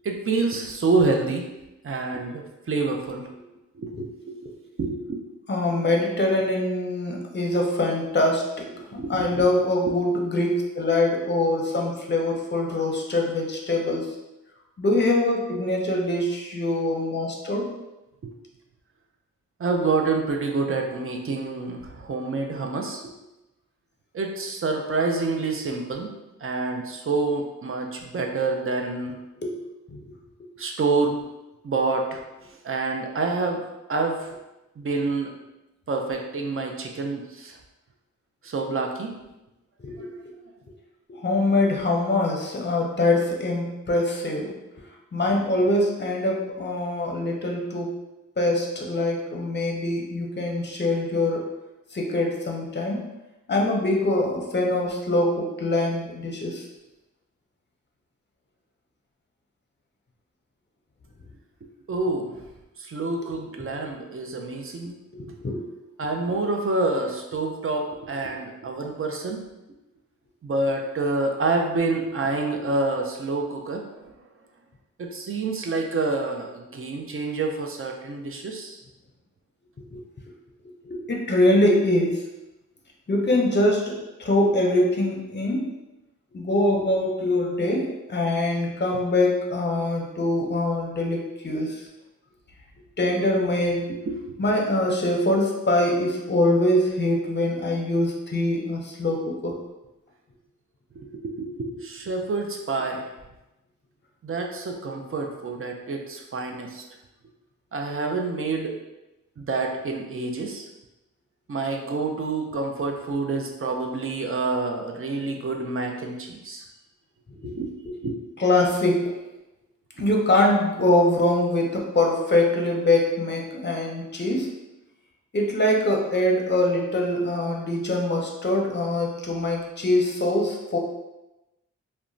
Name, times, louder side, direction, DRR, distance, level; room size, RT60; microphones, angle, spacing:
voice 1, 0.0-1.4 1.8-3.3 3.8-4.4 4.8-5.2 8.8-9.4 18.2-18.3 19.6-23.1 24.1-29.2 30.6-31.3 31.6-32.2 32.6-33.6 33.9-34.3 34.8-35.3 35.9-37.6 38.4-39.2 40.0-40.1 61.9-62.3 62.8-64.9 66.0-69.4 70.4-74.1 75.0-78.8 93.9-94.4 101.0-103.1 104.2-106.8 107.7-108.7 109.4-110.7 111.5-116.6 117.4-117.7 118.0-118.1, right 3 dB, 45° right, 2 dB, 0.4 m, -27 dB
voice 2, 5.5-8.7 8.9-14.1 14.8-17.7 29.4-29.5 29.9-30.1 39.8-40.1 41.1-44.6 45.1-47.9 48.4-51.4 51.9-53.1 53.5-56.6 65.1-65.6 79.8-80.0 80.8-82.2 83.1-85.7 86.3-91.8 93.0-93.9 94.4-99.5 117.4-117.6 117.9-118.0 118.4-119.1 120.0-124.5 125.3-130.8, left 1 dB, 35° left, 0 dB, 0.5 m, -23 dB
2.8 x 2.1 x 2.6 m, 0.99 s
wide cardioid pair, 60°, 31 cm